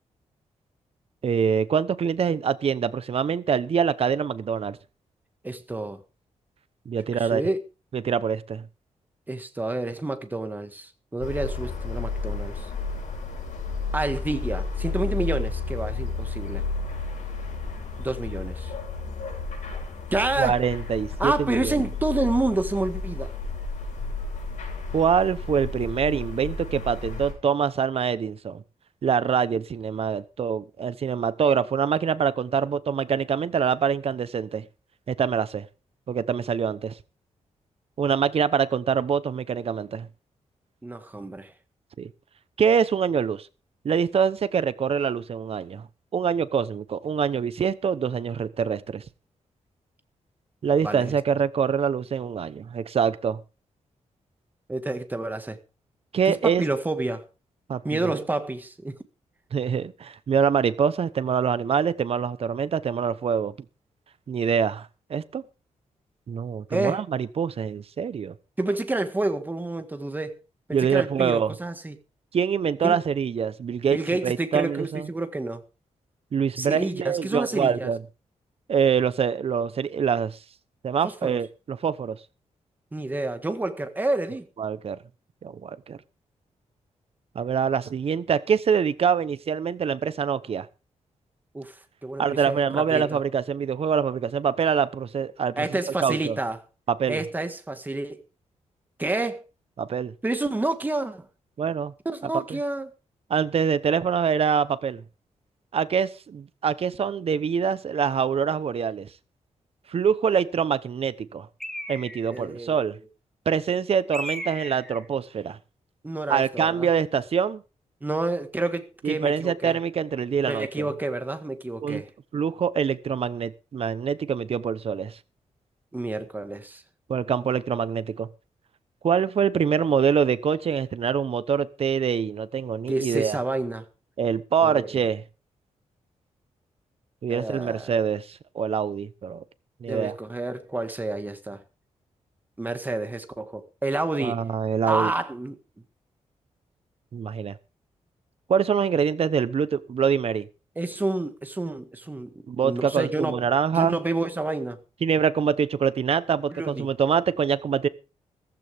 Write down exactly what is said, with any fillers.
Eh, ¿cuántos clientes atiende aproximadamente al día la cadena McDonald's? Esto, Voy a yo qué tirar ahí. sé. Voy a tirar por este. Esto, a ver, es McDonald's. No debería de subestimar a McDonald's. Al día. Ciento veinte millones. ¿Qué va? Es imposible. Dos millones. ¿Qué? cuarenta y Ah, siete pero es en millones. todo el mundo, se me olvida. ¿Cuál fue el primer invento que patentó Thomas Alva Edison? La radio, el cinemato- el cinematógrafo, una máquina para contar votos mecánicamente, la lámpara incandescente. Esta me la sé, porque esta me salió antes. Una máquina para contar votos mecánicamente. No, hombre. Sí. ¿Qué es un año luz? La distancia que recorre la luz en un año. Un año cósmico, un año bisiesto, dos años re- terrestres. La Vale, distancia que recorre la luz en un año. Exacto. esta, esta me la sé. ¿Qué es ¿Qué es papilofobia? Miedo a los papiro? papis. Miedo a las mariposas, temor a los animales, temor a las tormentas, temor al fuego. Ni idea. ¿Esto? No, temor a las ¿Eh? mariposas, ¿en serio? Yo pensé que era el fuego, por un momento dudé. Yo le Pensé que di era al el piro, fuego. cosas así. ¿Quién inventó las ¿Quién? cerillas? Bill Bill Gates, Gates, Ray estoy, creo que estoy Tomlinson, seguro que no. Louis Cerillas, Braintree, ¿qué son John las cerillas? Walker. Eh, los, eh, los, ceri- las, demás, Fósforos. eh, los fósforos. Ni idea. John Walker, eh, le di. Walker, John Walker. A ver, a la siguiente. ¿A qué se dedicaba inicialmente la empresa Nokia? Uf, qué buena Al prisión. teléfono móvil, a la Rapidito. fabricación de videojuegos, a la fabricación de papel, a la proce- al Esta proceso es del caucho. facilita. Papel, Esta es facilita. ¿Qué? papel. Pero es un Nokia. Bueno, No es a papel. Nokia. Antes de teléfonos era papel. ¿A qué, es- a qué son debidas las auroras boreales? Flujo electromagnético emitido por el Eh, Sol. Presencia de tormentas en la troposfera. no era Al esto, cambio ¿verdad? de estación. No, eh, creo que, que me Diferencia equivoqué. térmica entre el día y la Me noche. equivoqué, ¿verdad? Me Un equivoqué. flujo electromagnético emitido por el Sol es. Miércoles. Por el campo electromagnético. ¿Cuál fue el primer modelo de coche en estrenar un motor T D I? No tengo ni ¿Qué es esa idea. vaina? El Eh, Porsche. Pudiera ser el eh, Mercedes o el Audi, pero ni Debo idea. escoger cuál sea, ya está. Mercedes, escojo. El Audi. Ah, el Audi. Ah, Imaginé. ¿Cuáles son los ingredientes del Blood- Bloody Mary? es un, es un, es un, no Vodka con sé, yo zumo de no, yo naranja, no bebo esa vaina. ginebra con batido de chocolate y nata, vodka con zumo Bloody. de tomate, coñac con batido.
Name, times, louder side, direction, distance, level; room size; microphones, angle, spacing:
voice 1, 1.2-4.8 6.9-7.4 7.9-8.6 20.4-21.8 24.9-28.6 29.0-34.6 35.1-35.7 36.1-36.9 38.0-40.1 42.0-42.1 42.6-43.5 43.8-45.8 46.1-49.0 50.6-53.4 56.1-56.6 57.7-58.1 59.5-63.5 64.3-65.4 66.3-68.3 70.7-71.5 72.3-75.1 76.3-78.0 78.7-80.4 80.8-82.2 84.6-85.0 85.4-86.0 87.3-90.7 92.2-95.7 96.0-96.4 96.9-97.2 99.8-100.1 101.6-101.9 102.5-102.6 103.3-105.0 105.7-109.1 109.9-111.5 111.9-113.0 113.5-115.6 116.3-117.6 119.0-120.9 121.8-122.0 122.3-125.2 127.1-128.3 129.0-133.4 134.2-135.2 137.2-139.4 139.8-140.1 144.2-145.1 147.1-147.6 148.5-150.5 152.5-154.0 155.0-157.9, right 7 dB, 55° right, 0.9 m, -25 dB
voice 2, 5.4-6.0 7.2-7.6 9.3-12.7 13.9-16.6 18.0-18.7 20.1-20.6 21.2-23.3 40.8-41.5 50.8-51.1 54.7-55.6 56.2-57.2 57.8-59.0 66.7-67.0 68.6-70.4 70.7-72.0 72.8-73.0 73.9-75.6 76.6-77.9 81.0-81.4 82.9-84.5 91.5-91.7 92.0-93.2 95.6-96.6 97.1-98.2 99.0-99.4 100.2-101.3 102.0-102.9 112.3-112.8 116.0-116.9 118.0-119.7 120.4-122.1 125.9-126.8 132.9-133.8 134.6-134.9 137.3-137.9 139.9-141.6 142.6-144.4 144.9-145.6 150.7-152.3 152.6-153.4 153.7-154.8 156.5-156.9, right 2 dB, 15° right, 1.8 m, -29 dB
sound 1, 11.2-27.3, left 4 dB, 85° left, 7.3 m, -32 dB
Bird, 111.6-112.5 114.1-115.0, equal, ahead, 2.4 m, -35 dB
15.5 x 15.0 x 3.6 m
wide cardioid pair, 135°, 12 cm